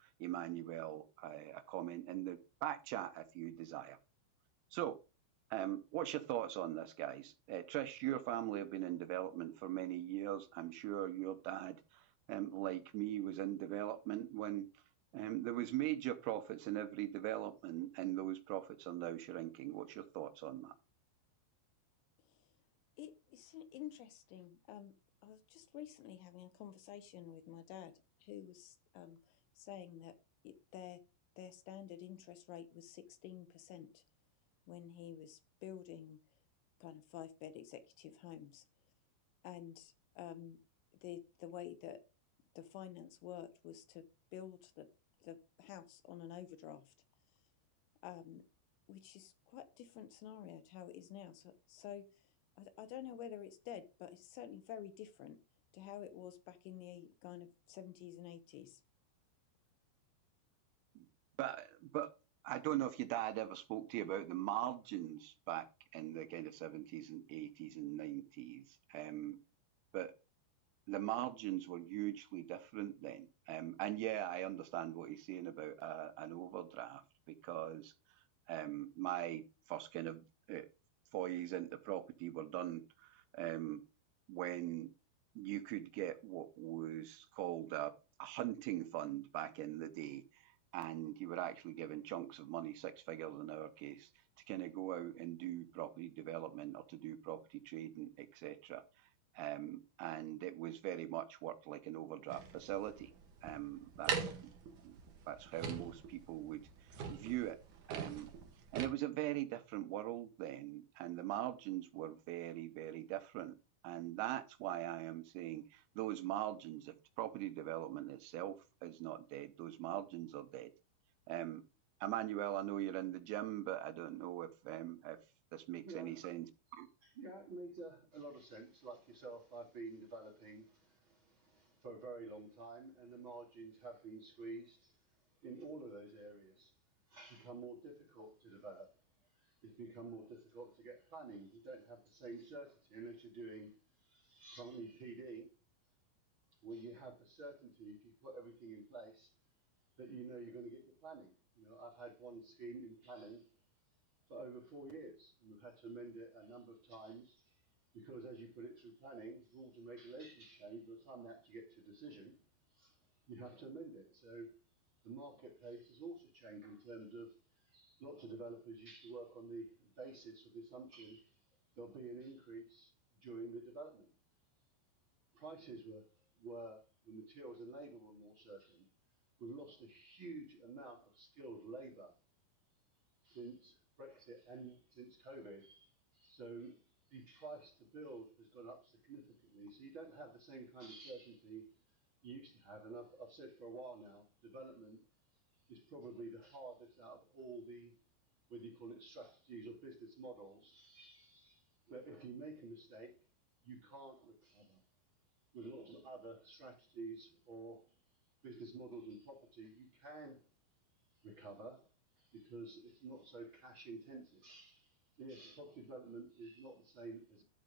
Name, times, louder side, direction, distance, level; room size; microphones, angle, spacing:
voice 1, 0.2-4.0 4.7-5.0 5.5-12.0 12.3-14.7 15.1-20.7 61.0-61.1 61.4-62.1 62.5-65.7 65.9-68.7 68.9-69.4 69.9-70.1 70.9-77.0 77.3-77.9 78.5-80.7 81.1-83.8 84.3-84.9 85.4-87.9 88.2-94.1 94.5-98.8 99.4-103.1 103.4-104.5 104.8-105.0 105.3-106.6 107.1-107.6 107.9-108.3 108.7-113.6 113.8-120.7 121.3-121.6 122.0-125.2 125.5-126.5 126.7-126.9, right 14 dB, 90° right, 3.6 m, -41 dB
voice 2, 23.0-24.9 25.2-27.9 28.2-30.1 30.5-31.0 31.4-34.0 34.7-36.2 36.8-38.7 39.4-40.6 41.0-42.0 42.6-44.1 44.3-44.9 45.2-46.9 48.0-48.4 48.9-52.1 52.6-55.4 55.7-58.8, left 11 dB, 85° left, 3.7 m, -50 dB
sound 1, 102.3-108.9, right 6 dB, 65° right, 2.0 m, -43 dB
voice 3, 125.8-126.3 127.0-135.0 135.4-136.7 137.1-138.9 139.4-145.5 146.6-149.3 150.0-153.5 154.3-157.5 157.9-162.4 162.8-163.0 163.3-164.6 165.0-167.4 167.7-171.3 171.8-172.9 173.2-174.1 175.3-178.9 179.4-182.1 183.2-186.8 187.1-191.7 192.2-195.0 195.7-198.0 198.5-203.2 203.6-204.8 205.5-207.9 208.4-210.4 211.2-211.9 212.2-214.9 215.2-217.4, right 3 dB, 35° right, 2.3 m, -51 dB
12.5 x 5.2 x 3.8 m
omnidirectional pair, 5.8 m